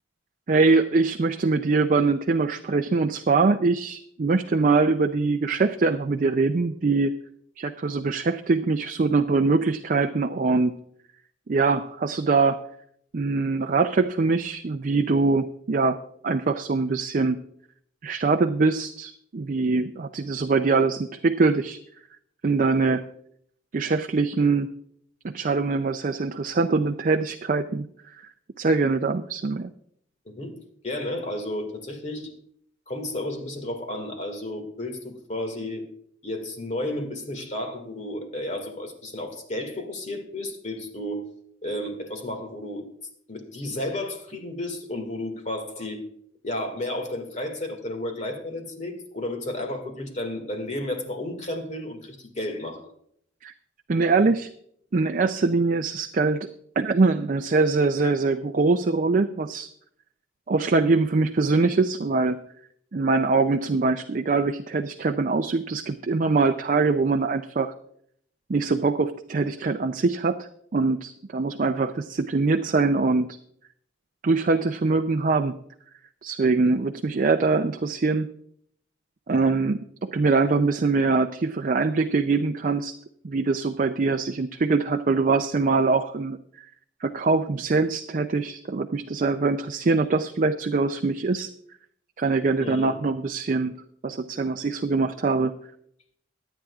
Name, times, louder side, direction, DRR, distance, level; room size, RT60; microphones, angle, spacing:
voice 1, 0.5-7.1 7.6-10.7 11.5-12.6 13.1-17.4 18.0-21.8 22.4-23.0 23.7-24.7 25.3-27.9 28.6-29.7 53.4-53.5 53.9-54.5 54.9-56.5 56.8-59.7 60.5-62.4 62.9-67.7 68.5-73.4 74.2-75.6 76.2-78.3 79.3-83.0 83.2-86.4 87.0-91.5 92.2-93.7 94.0-95.5, right 3 dB, 40° right, 7 dB, 0.4 m, -23 dB
voice 2, 30.8-32.3 32.9-35.9 36.2-41.3 41.6-42.8 43.3-46.0 46.4-52.9 92.6-93.0, left 1 dB, 35° left, 5 dB, 2.0 m, -32 dB
22.5 x 9.0 x 2.4 m, 0.67 s
head